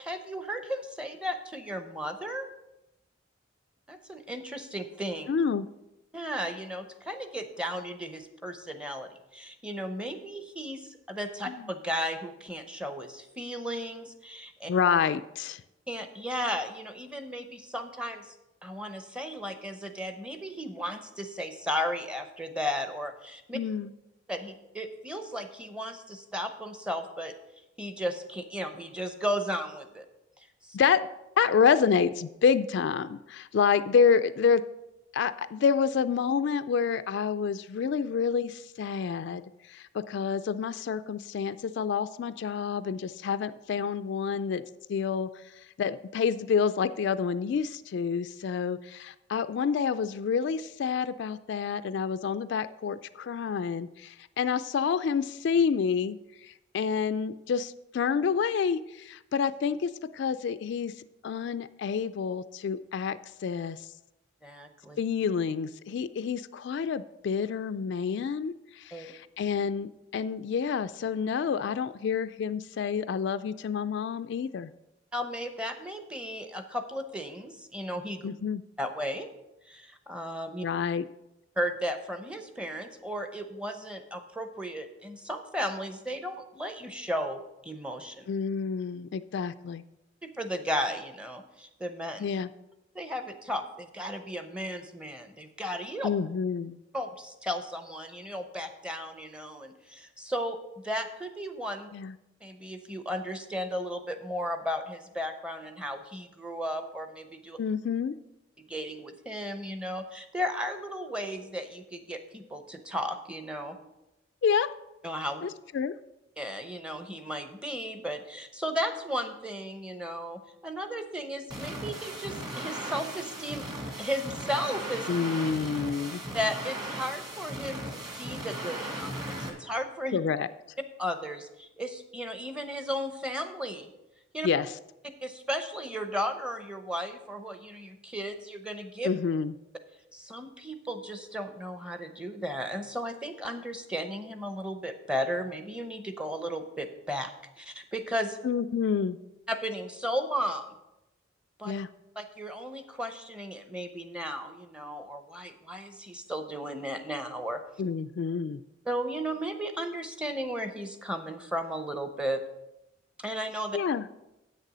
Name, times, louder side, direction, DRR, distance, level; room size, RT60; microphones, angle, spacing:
voice 1, 0.0-2.5 3.9-5.3 6.1-14.7 15.9-18.3 18.6-23.6 24.3-27.3 27.8-30.1 30.4-30.8 64.4-65.0 68.9-69.1 75.1-78.2 78.8-79.3 79.7-80.6 81.6-88.3 90.2-92.2 92.9-96.1 96.9-101.9 102.4-107.6 108.7-113.8 115.0-115.5 116.4-123.6 124.0-125.1 126.3-130.2 131.0-133.9 134.3-134.5 135.2-139.1 140.1-148.4 149.5-150.8 151.6-151.7 152.2-157.6 158.9-162.4 163.2-163.8, equal, 5° right, 7 dB, 0.7 m, -35 dB
voice 2, 5.3-5.7 11.5-11.7 14.7-15.6 23.5-23.9 30.7-31.0 31.4-34.6 35.1-39.4 39.7-44.6 44.9-45.3 45.8-56.2 56.4-60.9 61.2-63.8 65.0-74.7 78.2-78.6 80.6-81.0 88.3-89.8 92.2-92.5 96.0-96.8 101.9-102.1 107.6-108.2 114.4-114.7 115.4-115.9 125.1-126.2 130.1-130.5 134.4-134.7 139.0-139.5 148.4-149.2 151.6-151.9 157.8-158.6 163.7-164.0, left 6 dB, 65° left, 13 dB, 0.3 m, -28 dB
sound 1, 121.5-129.5, right 1 dB, 20° right, 1.6 m, -37 dB
8.2 x 6.6 x 6.1 m, 0.91 s
head